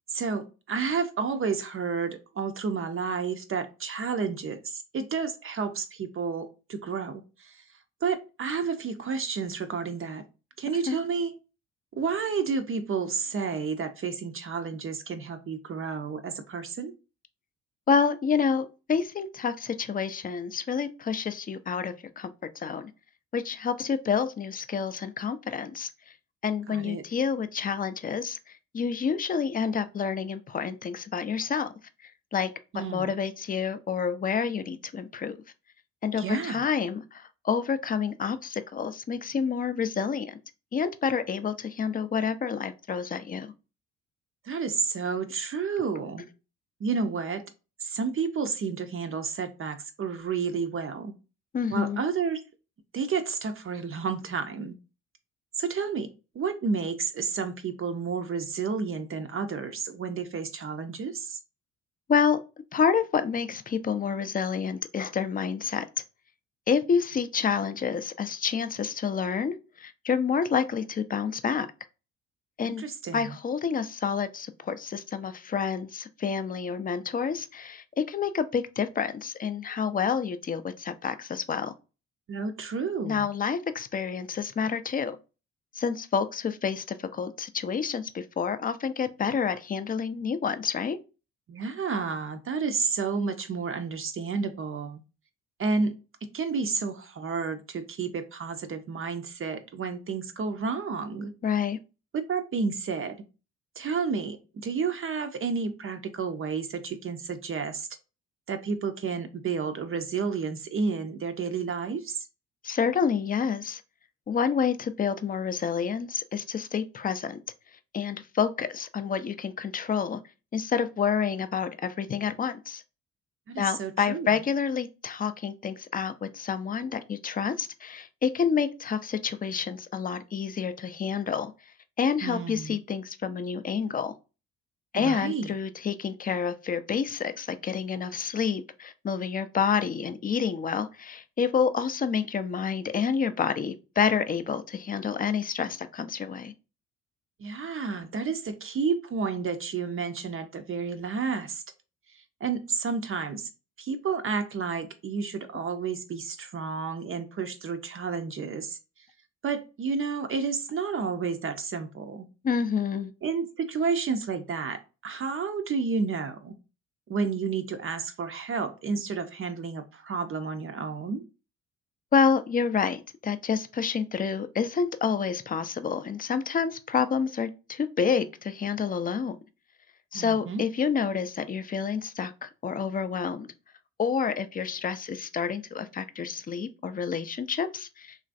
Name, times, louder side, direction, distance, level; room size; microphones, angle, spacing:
voice 1, 0.1-7.6 8.0-10.2 10.6-11.3 11.9-16.9 26.7-27.0 32.7-33.1 36.2-36.6 44.4-46.2 46.8-47.4 47.8-51.1 51.7-52.4 52.9-54.7 55.6-56.1 56.3-61.4 72.6-73.3 82.3-83.3 91.5-95.0 95.6-95.9 96.2-101.3 102.1-103.2 103.8-104.4 104.6-107.9 108.5-112.3 123.5-124.3 132.2-132.8 134.9-135.5 147.4-151.6 152.1-153.5 153.8-158.8 159.4-162.3 163.2-166.5 167.1-171.2 180.1-180.6, right 5 dB, 35° right, 0.5 m, -31 dB
voice 2, 17.9-22.3 22.6-22.9 23.3-25.9 26.4-28.4 28.7-31.7 32.3-32.5 32.7-35.4 36.0-40.4 40.7-43.5 51.5-52.0 62.1-62.4 62.7-65.9 66.7-71.7 72.6-72.8 73.1-81.7 83.0-85.2 85.7-91.0 101.4-101.8 112.6-113.8 114.3-117.4 117.9-120.2 120.5-122.8 123.6-131.5 132.0-134.1 134.9-146.5 162.4-163.1 172.1-179.4 180.1-183.5 184.0-188.2, left 6 dB, 25° left, 0.4 m, -28 dB
3.0 x 2.4 x 2.5 m
hypercardioid pair, 50°, 36 cm